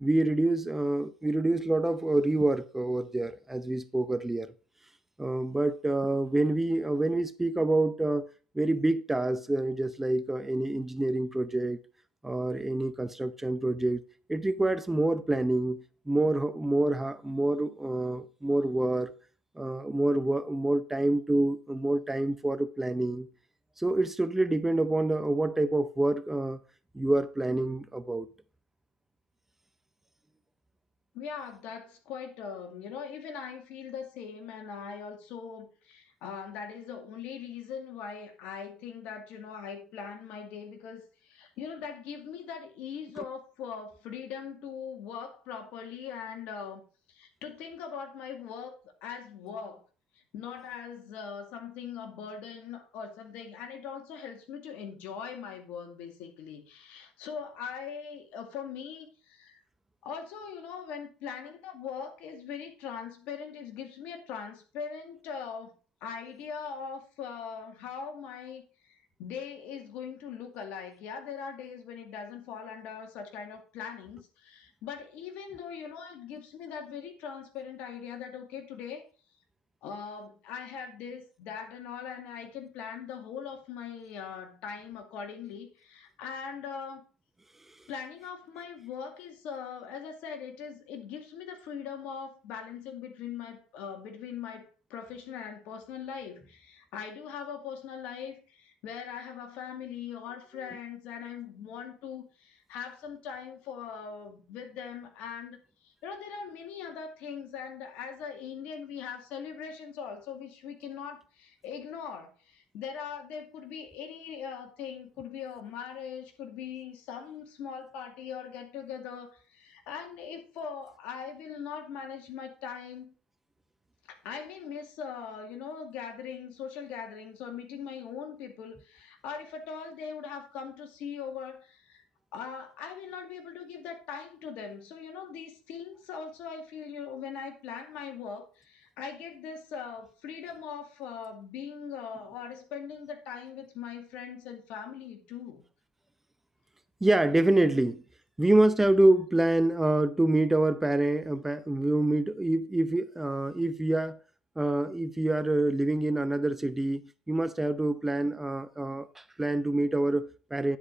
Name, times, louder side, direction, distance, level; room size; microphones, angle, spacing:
voice 1, 0.0-4.5 5.2-8.3 8.5-11.8 12.2-14.0 14.3-19.1 19.6-23.3 23.8-26.6 26.9-28.3 147.0-148.0 148.4-154.2 154.6-157.0 157.3-160.8, right 2 dB, 10° right, 0.7 m, -27 dB
voice 2, 31.1-46.8 47.1-49.8 50.3-59.6 60.0-65.7 66.0-79.1 79.8-87.0 87.9-123.1 124.1-132.0 132.3-145.6, left 7 dB, 70° left, 2.2 m, -41 dB
10.5 x 4.9 x 5.1 m
supercardioid pair, 75°, 2 cm